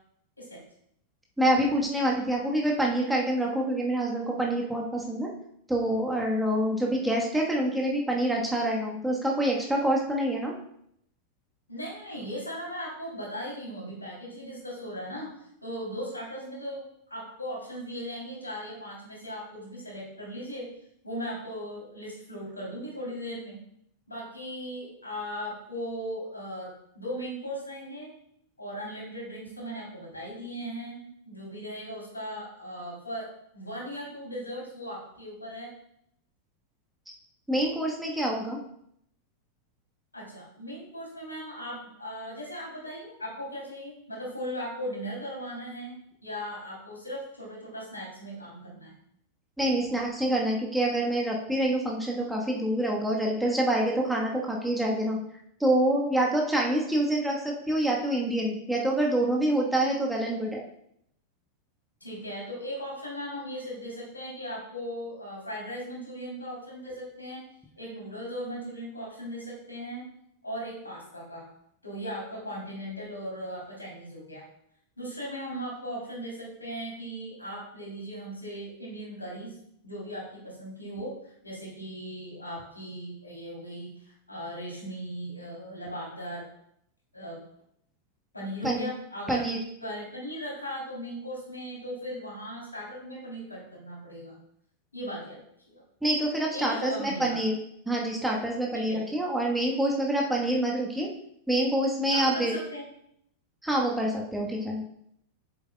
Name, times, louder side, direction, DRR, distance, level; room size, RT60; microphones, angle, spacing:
voice 1, 1.4-5.3 5.7-10.5 37.5-38.6 49.6-55.2 55.6-60.6 88.6-88.8 89.3-89.6 96.0-97.5 97.9-101.1 101.5-102.6 103.6-104.8, right 1 dB, 5° right, -1 dB, 1.2 m, -26 dB
voice 2, 11.7-15.3 15.6-16.8 17.1-20.7 21.0-23.6 24.1-28.1 28.6-33.3 33.5-35.7 40.1-49.0 62.0-67.4 67.8-70.1 70.4-71.5 71.8-74.4 75.0-79.6 79.8-86.5 87.1-87.4 88.3-89.5 89.8-94.3 94.9-95.4 95.7-95.8 96.5-97.4 98.7-99.0 102.1-102.8, equal, 80° left, -3 dB, 3.0 m, -38 dB
7.6 x 7.3 x 2.2 m, 0.72 s
figure-of-eight pair, 90°, 0 cm